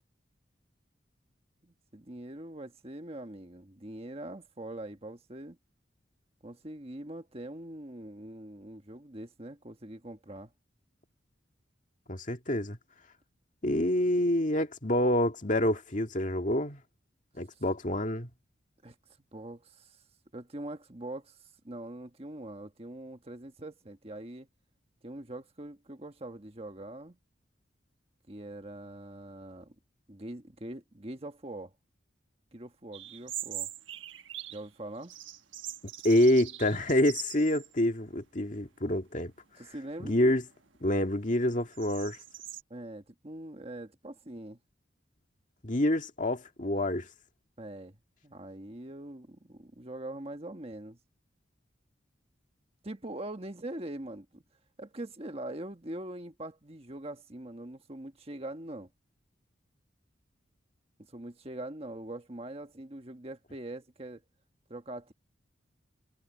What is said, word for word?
Esse dinheiro vai ser, meu amigo, dinheiro a folha aí pra você conseguir manter um, um, um jogo desse, né? Conseguir comprar. Com certeza. E Xbox Battlefield, você já jogou? Xbox One? Xbox. Eu tinha um Xbox. Não, eu não tinha um One, eu tinha um trezentos e sessenta. E aí tinha uns jogos que eu, que eu gostava de jogar, que era Gears Gears- Gears of War. Gears of War, Gears of War. Já ouviu falar? Eita, esse eu tive, eu tive por um tempo. Tu se lembra? Gears, lembro, Gears of War. É, tipo, um- é, tipo assim. Gears of Wars. É. Aí eu jogava mais ou menos. Tipo, eu nem zerei, mano. É porque, sei lá, eu, eu em parte de jogo assim, mano, eu não sou muito chegado, não. Não sou muito chegado, não. Eu gosto mais assim do jogo de F P S, que é trocar tiro.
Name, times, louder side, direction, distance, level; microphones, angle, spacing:
voice 1, 1.6-5.6 6.4-10.5 18.8-18.9 19.3-20.0 20.3-21.4 21.6-24.5 25.0-27.2 28.3-29.7 30.1-31.7 32.5-33.7 34.5-35.1 39.6-40.1 42.7-44.6 47.6-48.0 48.2-51.0 52.8-54.4 54.8-58.9 61.1-64.2 64.7-65.1, right 1 dB, 30° right, 1.5 m, -43 dB
voice 2, 12.1-12.8 13.6-16.8 17.4-18.3 36.0-39.3 40.0-40.4 40.8-42.2 45.6-47.1, left 1 dB, 40° left, 2.1 m, -27 dB
sound 1, 32.9-34.7 35.0-37.7 38.1-38.2 38.9-39.3 39.8-42.6, right 12 dB, 80° right, 1.3 m, -43 dB
head